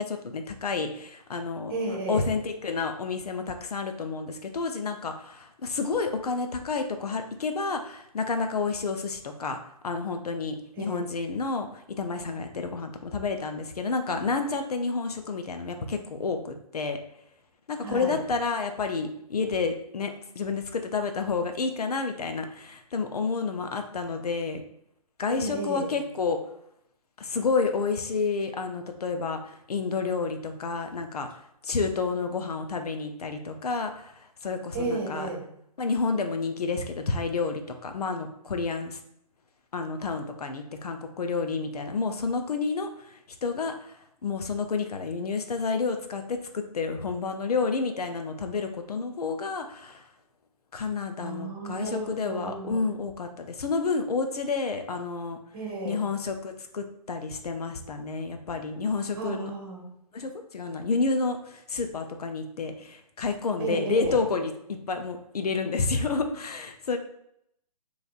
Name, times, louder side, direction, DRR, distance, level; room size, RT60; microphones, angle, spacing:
voice 1, 0.0-1.7 2.1-9.6 9.8-11.7 12.0-17.0 17.7-24.6 25.2-26.4 27.2-31.3 31.6-35.3 35.8-39.0 39.7-44.0 44.2-50.1 50.7-55.4 55.8-59.5 60.1-64.5 64.9-67.0, left 4 dB, 70° left, 6 dB, 0.7 m, -30 dB
voice 2, 1.7-2.3 10.8-11.0 17.8-18.2 25.3-25.9 34.7-35.4 51.2-52.8 55.5-56.0 59.2-59.8 63.6-64.2, right 3 dB, 35° right, 0 dB, 1.4 m, -33 dB
5.1 x 3.3 x 2.4 m, 0.74 s
figure-of-eight pair, 140°, 20 cm